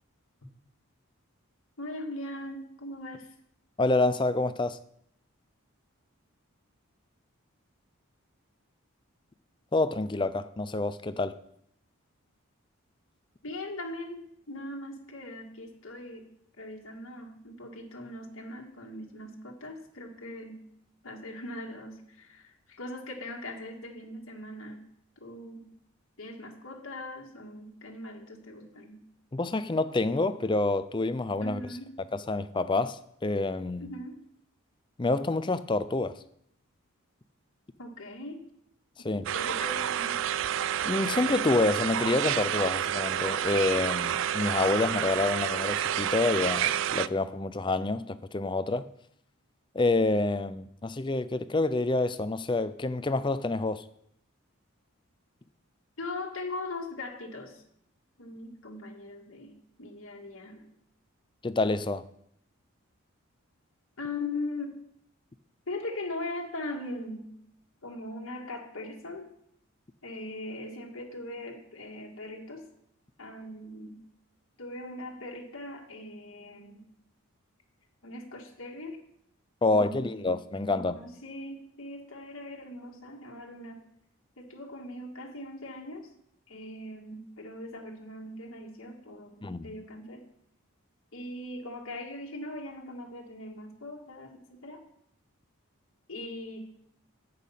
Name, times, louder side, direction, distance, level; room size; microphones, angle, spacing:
voice 1, 1.8-3.3 13.4-16.3 16.6-20.6 21.0-24.9 25.2-25.7 26.2-29.0 31.4-32.0 33.8-34.2 37.8-38.4 39.0-40.2 56.0-57.6 58.2-60.7 64.0-64.8 65.7-67.3 67.8-69.3 70.0-72.7 73.2-74.0 74.6-76.8 78.0-79.0 79.6-80.3 80.7-83.8 84.4-86.1 86.5-90.2 91.1-94.9 96.1-96.6, left 2 dB, 65° left, 1.8 m, -40 dB
voice 2, 3.8-4.8 9.7-11.3 29.3-31.6 32.1-33.9 35.0-36.2 39.0-39.3 40.8-48.9 49.7-53.8 61.4-62.0 79.6-81.0 89.4-89.7, left 2 dB, 20° left, 0.4 m, -27 dB
sound 1, 39.3-47.1, right 10 dB, 60° right, 0.3 m, -29 dB
10.5 x 8.2 x 5.7 m
head